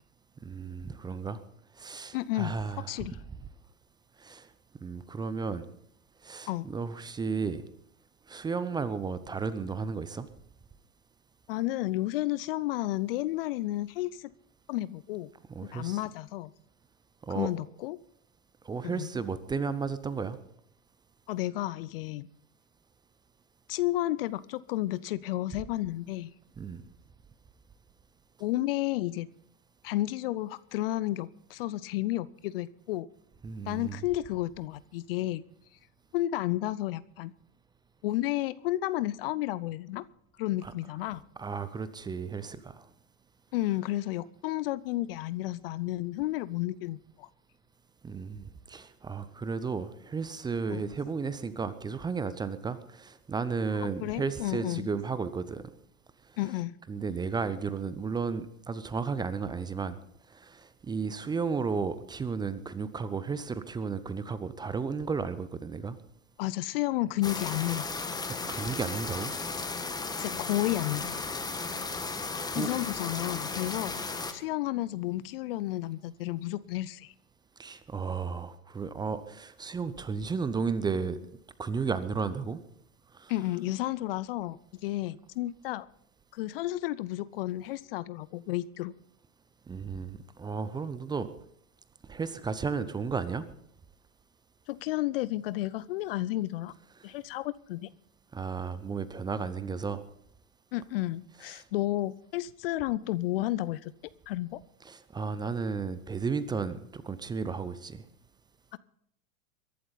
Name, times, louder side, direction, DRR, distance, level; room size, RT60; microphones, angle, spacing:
voice 1, 0.4-1.4 1.8-2.9 4.2-4.5 4.8-5.6 6.2-7.6 8.3-10.3 15.5-16.0 17.3-17.5 18.6-20.4 26.6-26.8 33.4-34.0 40.6-40.7 41.4-42.8 48.0-55.6 56.9-60.0 60.3-66.0 68.5-69.3 72.5-72.7 77.6-81.2 81.6-82.6 83.2-83.3 89.7-91.3 92.1-93.5 98.3-100.0 104.9-108.0, right 5 dB, 10° right, 14 dB, 0.6 m, -33 dB
voice 2, 2.1-3.2 6.5-6.7 11.5-14.3 14.7-15.3 15.7-16.5 17.3-18.0 18.8-19.1 21.3-22.3 23.7-26.3 28.4-29.3 29.8-33.1 33.7-35.4 36.1-37.3 38.0-40.0 40.4-41.2 43.5-47.3 50.7-50.8 53.7-54.9 56.4-56.7 66.4-67.9 70.2-71.1 72.5-77.1 83.3-85.9 86.3-88.9 94.7-96.7 97.0-97.9 100.7-103.9 104.3-104.6 108.7-108.8, left 16 dB, 45° left, 19 dB, 0.5 m, -32 dB
sound 1, 67.2-74.3, left 4 dB, 10° left, 1.3 m, -35 dB
22.0 x 11.5 x 4.0 m, 0.70 s
hypercardioid pair, 100°, 42 cm